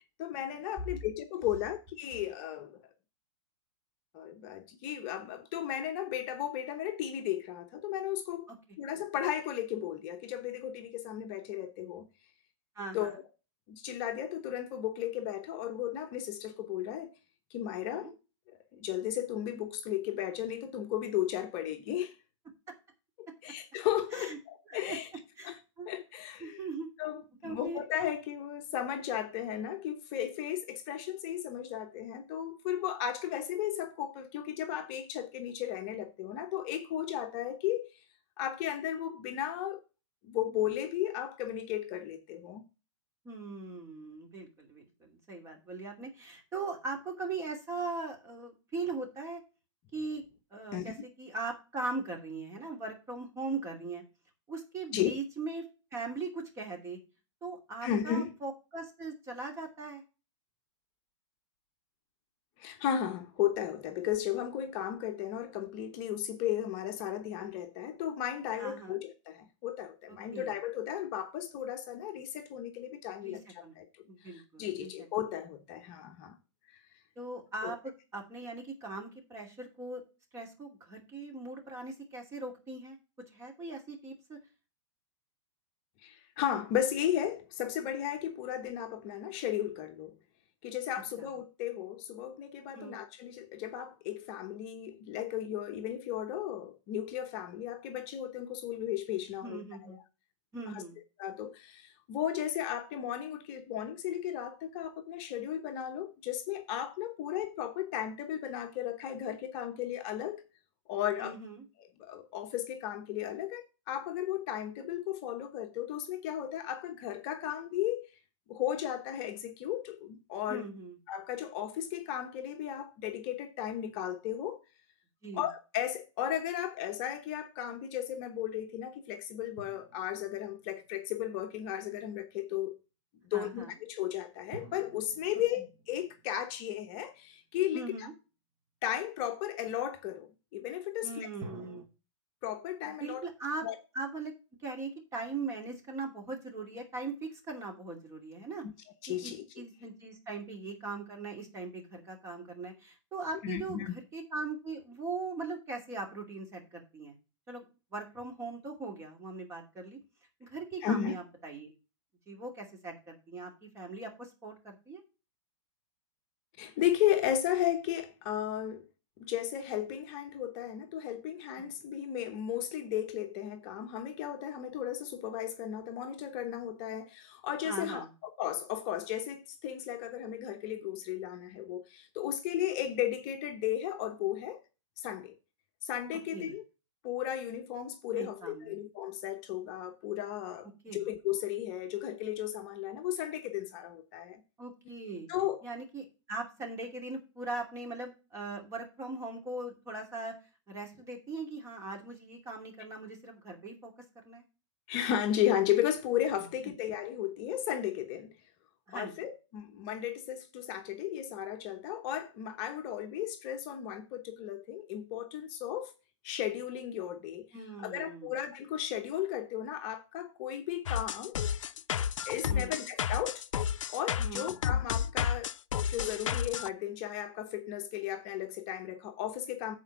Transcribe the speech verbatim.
तो मैंने ना अपने बेटे को बोला कि अ और बात ये अब अब तो मैंने ना बेटा वो बेटा मेरा टीवी देख रहा था, तो मैंने उसको ओके। थोड़ा-सा पढ़ाई को लेके बोल दिया कि जब भी देखो टीवी के सामने बैठे रहते हो, हाँ, तो हाँ। चिल्ला दिया तो तुरंत वो बुक लेके बैठा और वो ना अपनी सिस्टर को बोल रहा है कि मायरा हुँ। अ, जल्दी से तुम भी बुक्स लेके बैठ जाओ, नहीं तो तुमको भी दो चार पड़ेगी। तो तो वो ओके। होता है कि वो समझ जाते हैं ना कि फे फेस एक्सप्रेशन से ही समझ जाते हैं, तो फिर वो आजकल वैसे भी सबको प क्योंकि जब आप एक छत के नीचे रहने लगते हो ना, तो एक हो जाता है कि आपके अंदर वो बिना वो बोले भी आप कम्युनिकेट कर लेते हो। हुँ, बिल्कुल, बिल्कुल, सही बात बोली आपने। तो आपको कभी ऐसा अ, फ़ील होता है कि अ, हुँ, हुँ। जैसे कि आप काम कर रही हैं, है ना? वर्क फ्रॉम होम कर रही हैं, उसके जी। बीच में फैमिली कुछ कह दे, तो हुँ, आपका हुँ। फ़ोकस चला जाता है? हाँ, हाँ, हाँ, होता है, होता है बिकॉज़ जब हम कोई काम करते हैं ना और कंप्लीटली उसी पे हमारा सारा ध्यान रहता है, तो माइंड हाँ, डाइवर्ट हो हाँ, जाता है। होता है, होता है, माइंड ओके, तो डाइवर्ट होता है और वापस थोड़ा-सा ना रीसेट होने के लिए भी टाइम लग रीसेट जाता होना है तो बिल्कुल, जी, जी, जी, रीसेट होता है, होता है। हाँ, हाँ, तो आप होता है। अपने यानी कि काम के प्रेशर को, स्ट्रेस को घर के मूड पर आने से कैसे रोकती हैं? कुछ है कोई ऐसी टिप्स? हाँ, बस यही है, सबसे बढ़िया है कि पूरा दिन आप अपना ना शेड्यूल कर लो, कि जैसे आप सुबह अच्छा। उठते हो, सुबह उठने के बाद तो हुँ, नेचुरली ज जब आप एक family like your even if you are a nuclear family आपके बच्चे होते हैं, उनको स्कूल भेज भेजना हुँ, होता हुँ, है हुँ। हुँ, हुँ। हस्बैंड का तो वो जैसे आपने मॉर्निंग उठ के मॉर्निंग से लेके रात तक का आप अपना शेड्यूल बना लो, जिसमें आप ना पूरा एक प्रॉपर टाइम टेबल बना के रखा है, घर के काम के लिए अलग और हुँ, अप हुँ। अ, ऑफ़िस के काम के लिए अलग है। आप अगर वो टाइम टेबल को फ़ॉलो करते हो, तो उसमें क्या होता है, आपका घर का काम भी हो जाता है एग्ज़ीक्यूट और हुँ, हुँ। आपका जो ऑफ़िस के काम के लिए भी आप डेडिकेटेड टाइम निकालते हो और जी। ऐसे और अगर आप ऐसा है कि आप काम भी जैसे मैं बोल रही थी ना कि फ्लेक्सिबल व आवर्स अगर हम फ्लेक फ्लेक्सिबल वर्किंग आवर्स अगर हम रखें तो हाँ, दोनों हाँ। मैनेज हो जाता है। पर उसमें भी ओके। एक कैच ये है कि हुँ, लेकिन हुँ। आप टाइम प्रॉपर अलॉट करो। Even if it is flexible hmm. Proper time allot बिल्कुल, आप आप मतलब कह रही हैं कि टाइम मैनेज करना बहुत ज़रूरी है, टाइम फिक्स करना बहुत ज़रूरी है, है ना? जी, कि जी, इस जी, जी। इस जी, इस टाइम पे ये काम करना है, इस टाइम पे घर का काम करना है। तो आपके जो हुँ, हुँ। घर के काम के वो मतलब कैसे आप रूटीन सेट करती हैं? चलो वर्क फ्रॉम होम तो हो गया, वो हमने बात कर ली। घर के हुँ, काम में हुँ। आप बताइए? जी, वो कैसे सेट करती हैं? आपकी फैमिली आपको सपोर्ट करती है? देखिए, ऐसा है कि अ, जैसे हेल्पिंग हैंड होता है ना, तो हेल्पिंग हैंड्स भी में मोस्टली देख लेते हैं काम। हमें क्या होता है, हमें थोड़ा-सा सुपरवाइज़ करना होता है, मॉनिटर करना होता है और जैसे हाँ, हाँ, हाँ। ऑफ़ कोर्स ऑफ़ कोर्स जैसे थिंग्स लाइक अगर हमें घर के लिए ग्रोसरी लाना है वो, तो उसके लिए एक डेडिकेटेड डे है और वो है संडे। संडे के ओके, दिन पूरा यूनिफ़ॉर्म्स पूरे वही हफ़्ते काम का है। यूनिफ़ॉर्म सेट होगा, पूरा ओके। जो भी ग्रोसरी है, जो घर के लिए जो सामान लाना है, वो संडे के दिन सारा होता है। ओके, तो यानी कि आप संडे के दिन पूरा अपने मतलब अ, वर्क फ्रॉम होम को थोड़ा-सा रेस्ट देती हैं कि हाँ, आज मुझे ये काम नहीं करना, मुझे सिर्फ़ घर पे ही फ़ोकस करना है? हाँ जी, हाँ जी, बिकॉज़ पूरे हफ्ते की तैयारी होती है संडे के दिन हाँ और फिर जी। म Monday to cess to Saturday ये सारा चलता है और म I would always stress on one particular thing importance of scheduling your day. अगर आप पूरा हुँ, दिन को शेड्यूल करते हो ना, आपका कोई भी काम is never hmm, left out और जो हुँ, काम आपका जो ज़रूरी है हर दिन, चाहे आपका फिटनेस के लिए आपने अलग से टाइम रखा, ऑफ़िस के काम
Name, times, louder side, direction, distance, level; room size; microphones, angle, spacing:
voice 1, 0.2-2.8 4.1-8.5 8.8-12.0 12.9-13.2 13.7-17.1 17.5-18.1 18.5-22.2 23.2-25.1 25.4-25.6 25.9-26.6 27.0-38.0 38.4-39.8 40.2-42.6 50.7-51.0 54.9-55.2 57.8-58.3 62.6-73.9 74.2-76.4 76.7-76.8 77.6-77.8 86.0-90.1 90.6-99.6 99.9-100.0 100.7-100.8 101.2-110.4 110.9-111.3 112.0-118.1 118.5-120.6 121.1-124.6 125.3-132.8 133.3-138.1 138.8-141.3 142.4-143.3 143.6-143.8 148.6-148.7 149.0-149.4 153.4-153.9 160.8-161.1 166.6-168.9 169.2-184.6 185.0-185.4 185.8-186.6 187.0-190.7 190.9-194.4 195.3-195.6 204.9-208.3 208.9-215.9 216.2-217.5 217.8-221.4 222.0-223.5 223.9-225.5 225.9-229.8, left 11 dB, 35° left, 1.0 m, -35 dB
voice 2, 12.8-13.2 17.9-18.1 22.7-22.8 24.1-24.4 24.7-25.0 25.4-25.9 26.4-26.9 27.4-27.8 43.2-49.4 49.9-50.2 50.5-54.0 54.5-55.7 55.9-57.0 57.4-60.0 68.6-69.0 70.3-70.5 73.2-73.8 74.1-74.9 77.2-80.0 80.3-83.0 83.3-84.4 91.2-91.3 92.7-93.0 99.4-100.0 100.5-101.0 111.2-111.6 120.5-121.0 125.2-125.5 133.3-133.7 137.7-138.1 141.0-141.8 142.8-143.6 143.9-144.3 144.6-148.6 149.1-157.1 157.5-157.6 157.9-160.0 160.4-161.7 162.3-165.0 171.6-171.7 177.6-178.1 186.3-186.5 188.1-188.7 190.8-191.0 194.6-195.3 195.6-200.3 200.7-204.4 208.9-209.1 217.5-218.3 222.4-222.7 224.2-224.5, right 3 dB, 15° right, 2.6 m, -40 dB
sound 1, 129.6-131.5 134.5-137.8 141.4-141.9, right 3 dB, 35° right, 1.8 m, -51 dB
sound 2, 220.9-226.7, left 8 dB, 90° left, 0.5 m, -31 dB
8.4 x 4.6 x 7.1 m
hypercardioid pair, 145°, 16 cm